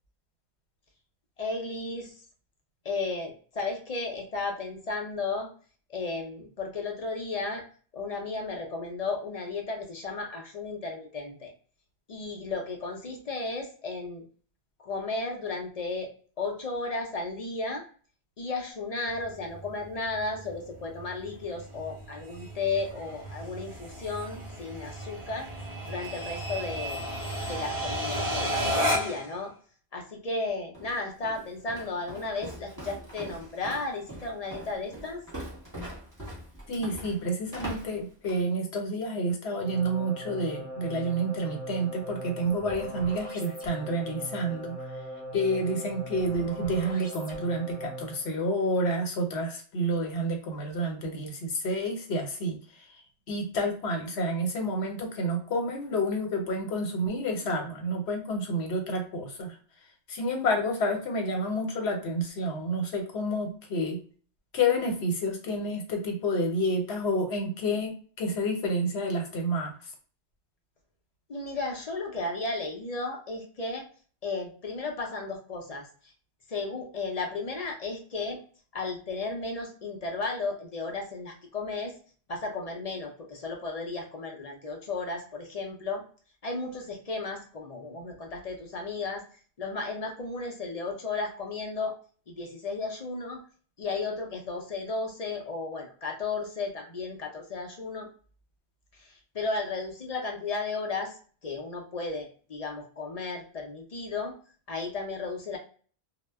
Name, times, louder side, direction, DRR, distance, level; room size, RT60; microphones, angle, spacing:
voice 1, 1.4-2.2 2.8-5.5 5.9-7.6 7.9-11.5 12.1-14.2 14.8-17.8 18.4-25.5 25.9-27.0 27.4-29.5 29.9-35.2 71.3-73.8 74.2-76.1 76.5-78.4 78.7-82.0 82.3-86.0 86.4-89.2 89.6-92.0 92.3-93.4 93.8-98.1 98.9-101.2 101.4-104.4 104.7-105.6, left 3 dB, 45° left, 1 dB, 0.5 m, -34 dB
sound 1, 19.1-29.3, equal, 40° right, 0.5 m, -34 dB
Walk footsteps, 30.7-38.5, right 1 dB, 20° right, 0.9 m, -42 dB
voice 2, 36.7-45.0 45.3-52.9 53.3-59.6 60.1-64.0 64.5-69.8, equal, 75° left, 2 dB, 1.0 m, -29 dB
sound 2, 39.5-48.3, equal, 10° left, 0.7 m, -39 dB
2.1 x 2.0 x 3.3 m, 0.42 s
omnidirectional pair, 1.1 m